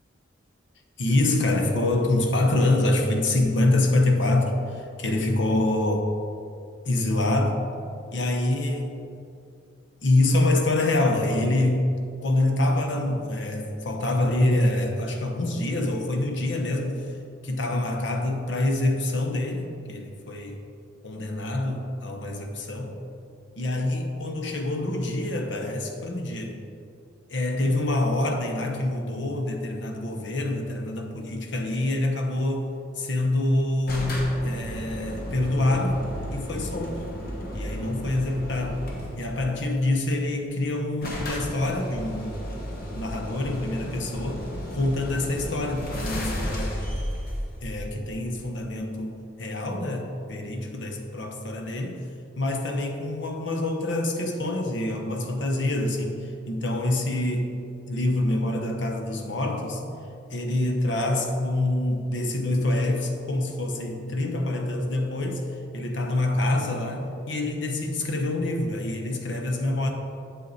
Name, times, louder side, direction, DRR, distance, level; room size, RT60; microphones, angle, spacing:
voice 1, 1.0-6.1 6.8-7.6 8.1-8.9 10.0-11.8 12.2-17.1 17.4-20.6 21.0-23.0 23.6-26.6 27.3-32.7 33.0-37.1 37.5-38.8 39.2-42.4 42.9-44.5 44.7-46.7 47.6-52.0 52.4-57.5 57.9-59.8 60.3-65.4 65.7-69.9, left 2 dB, 70° left, 3 dB, 1.0 m, -26 dB
sound 1, 33.9-39.4 40.4-40.5 40.7-40.8 41.0-48.5, equal, 50° left, 1.3 m, -34 dB
7.9 x 7.6 x 4.2 m, 2.5 s
head